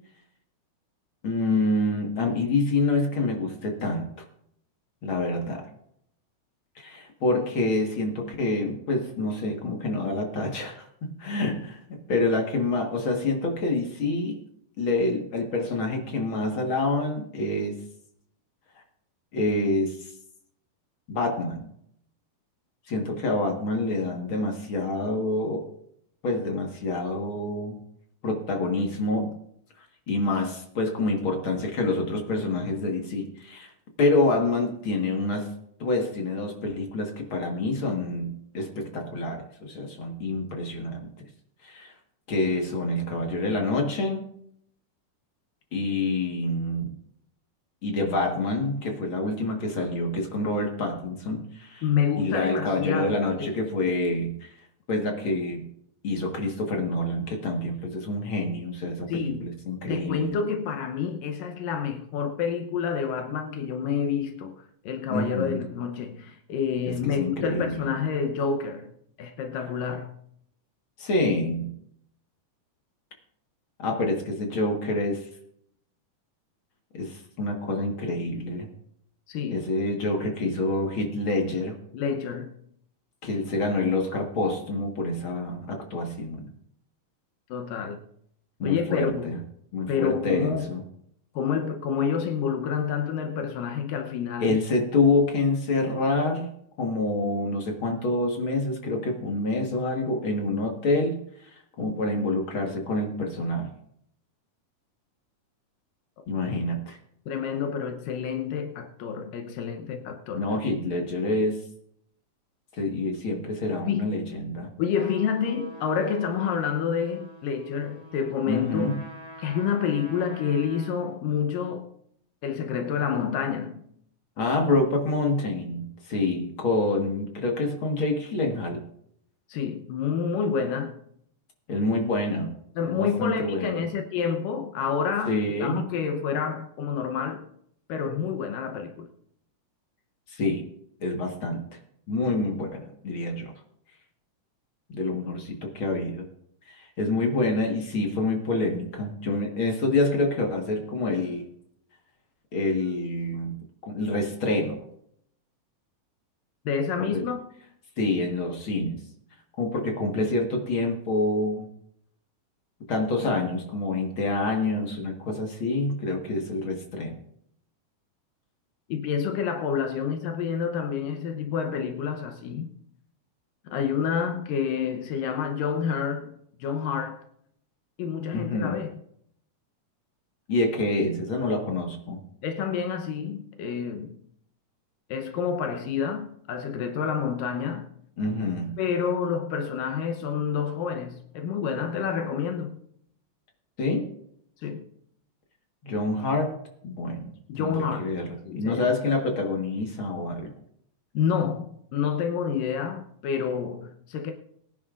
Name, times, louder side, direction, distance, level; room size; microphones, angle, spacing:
voice 1, 1.2-4.1 5.0-5.7 6.8-14.4 14.8-17.8 19.3-20.1 21.1-21.7 22.9-25.7 26.2-27.8 28.2-29.3 29.8-33.7 34.0-35.5 35.8-41.1 41.6-42.0 42.3-44.2 45.7-46.9 47.8-51.9 52.2-54.5 54.9-55.7 56.0-60.3 65.1-65.6 66.9-67.8 71.0-71.7 73.8-75.3 76.9-78.7 79.5-81.7 83.2-86.5 88.6-89.4 89.7-90.8 94.4-96.5 96.8-103.7 106.3-107.0 110.3-111.6 112.8-114.7 118.5-119.0 124.4-128.8 131.7-132.5 132.9-133.8 135.3-135.8 140.3-140.7 141.0-141.7 142.1-143.5 144.9-146.3 146.7-151.5 152.5-153.5 153.9-154.8 157.0-157.2 158.0-159.0 159.6-161.7 162.9-167.2 178.3-178.8 180.5-182.2 188.2-188.8 193.8-194.1 195.8-196.6 196.8-197.3 197.6-200.5, left 2 dB, 50° left, 1.9 m, -27 dB
voice 2, 51.8-53.5 59.1-59.5 59.9-68.9 69.2-70.1 79.3-79.6 81.9-82.5 87.5-88.0 88.6-89.3 89.9-90.7 91.4-94.6 107.3-110.4 113.9-114.2 114.8-118.9 119.4-121.9 122.4-123.9 129.5-131.0 132.8-137.5 137.9-139.1 156.7-157.4 168.9-172.7 173.7-177.2 178.0-178.9 182.4-184.2 185.1-187.9 188.8-192.8 194.6-194.8 197.5-198.1 198.5-198.8 201.1-204.3, left 7 dB, 85° left, 2.6 m, -28 dB
Trumpet, 114.9-121.2, equal, 15° right, 0.8 m, -46 dB
22.0 x 10.5 x 2.5 m
omnidirectional pair, 3.8 m